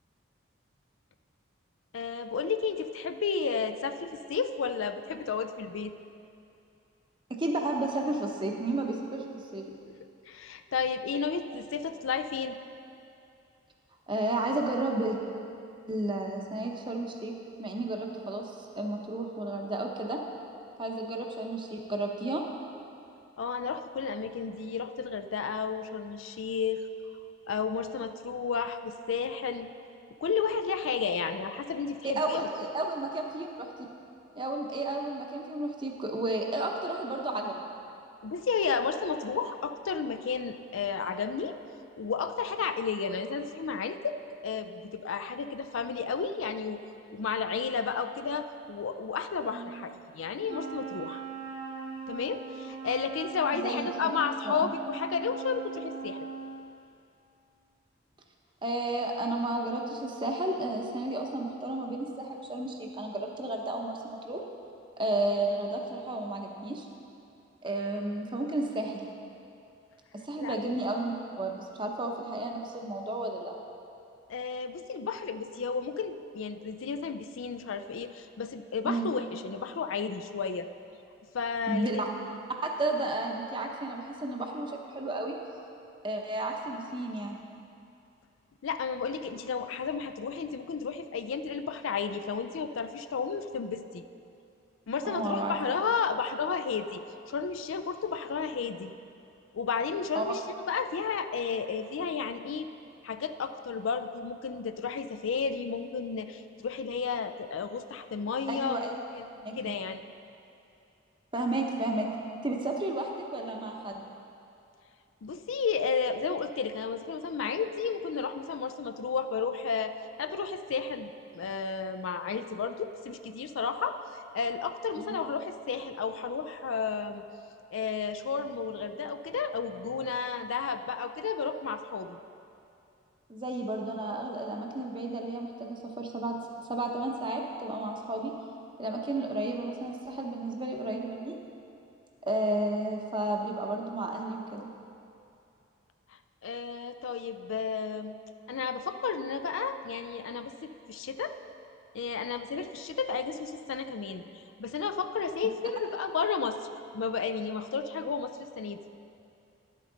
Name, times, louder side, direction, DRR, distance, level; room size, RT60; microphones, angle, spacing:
voice 1, 1.9-5.9 9.7-10.0 10.3-12.6 23.4-26.8 27.5-29.7 30.2-32.5 38.2-41.5 42.0-44.2 44.4-46.8 47.1-51.2 52.1-56.2 70.4-70.6 74.3-80.7 81.3-82.1 88.6-94.0 94.9-97.0 97.3-98.9 99.5-102.7 103.0-108.8 109.2-109.3 109.6-110.0 115.2-119.9 120.2-127.2 127.7-132.2 146.4-148.2 148.5-150.5 150.9-151.3 151.9-154.2 154.6-156.6 156.9-158.8, left 6 dB, 85° left, 10 dB, 0.4 m, -32 dB
voice 2, 7.3-9.6 14.1-15.2 15.9-17.3 17.6-20.2 20.8-22.4 32.0-33.7 34.4-37.6 49.5-49.8 53.5-54.1 54.4-54.7 58.6-64.4 65.0-66.9 67.6-69.1 70.2-73.5 78.8-79.1 81.7-82.1 82.6-85.3 86.0-87.4 95.0-95.6 100.1-100.2 108.5-108.9 109.4-109.8 111.3-112.1 112.4-114.0 125.0-125.1 133.3-136.4 136.7-138.3 138.8-141.4 142.2-144.7, right 2 dB, 25° right, 2 dB, 0.7 m, -32 dB
Wind instrument woodwind instrument, 50.5-56.6, right 5 dB, 85° right, 2.1 m, -40 dB
11.0 x 8.4 x 3.9 m, 2.6 s
head